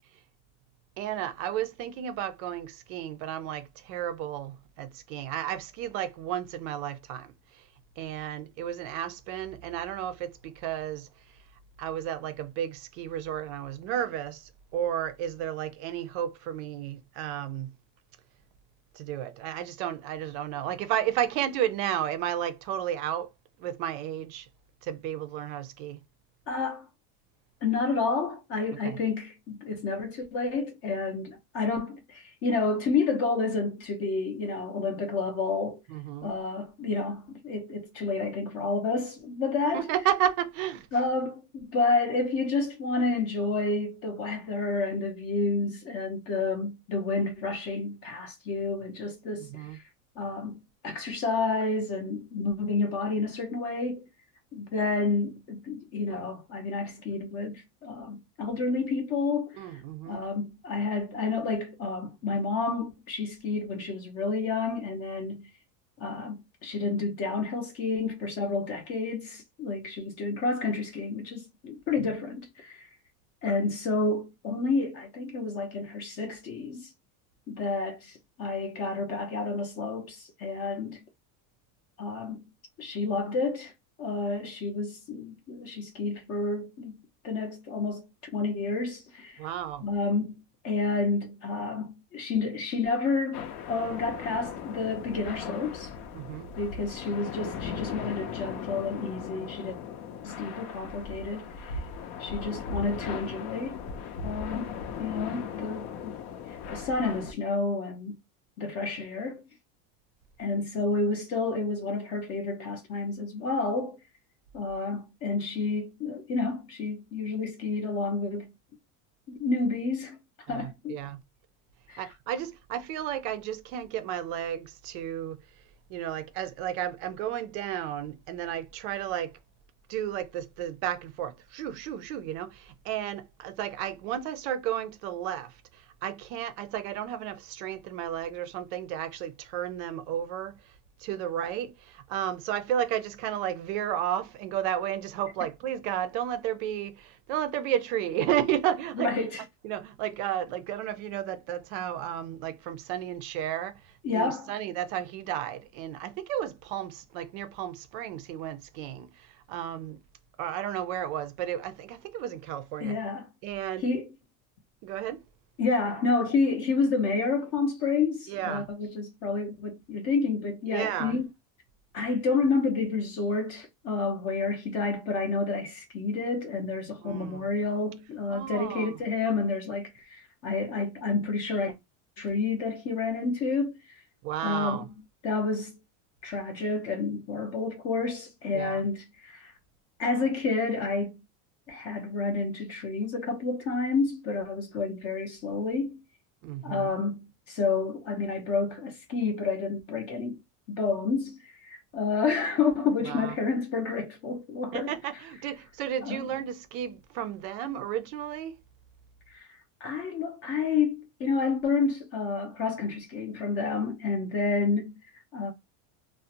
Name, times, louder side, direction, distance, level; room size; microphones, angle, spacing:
voice 1, 1.0-7.3 8.0-11.1 11.8-14.4 14.7-17.7 18.9-23.3 23.6-24.5 24.8-26.0 28.8-29.0 35.9-36.3 39.7-40.9 49.5-49.8 59.6-60.2 89.4-89.9 96.1-96.5 120.5-121.2 122.0-125.4 125.9-129.3 129.9-135.5 136.0-140.6 141.0-149.1 149.6-153.8 154.1-159.1 159.5-160.0 160.4-163.0 163.4-163.8 164.8-165.2 168.3-168.7 170.7-171.2 177.0-177.5 178.3-179.0 184.2-184.9 188.5-188.8 196.4-196.9 203.1-203.3 204.7-208.6, right 11 dB, 55° right, 0.5 m, -32 dB
voice 2, 26.5-26.9 27.6-35.8 36.2-39.9 40.9-49.8 50.2-54.1 54.5-59.8 60.1-65.5 66.0-72.9 73.4-76.9 77.5-81.0 82.0-82.4 82.8-83.7 84.0-89.4 89.8-90.3 90.6-95.9 96.6-99.8 100.2-101.8 102.2-103.8 104.2-104.7 105.0-106.2 106.5-108.2 108.6-109.4 110.4-114.0 114.5-118.5 119.3-120.2 120.5-121.0 121.9-122.1 149.0-149.4 154.0-154.5 162.8-163.3 163.8-164.1 165.6-171.3 171.9-181.7 182.2-184.0 184.4-184.9 185.2-185.8 186.2-189.5 190.0-191.1 191.7-196.0 196.6-200.4 200.7-205.2 206.0-206.2 209.3-209.5 209.8-214.9 215.3-215.5, left 4 dB, 35° left, 0.5 m, -30 dB
sound 1, 93.3-107.3, left 7 dB, 70° left, 0.7 m, -38 dB
2.4 x 2.0 x 2.7 m
cardioid pair, 170°, 44 cm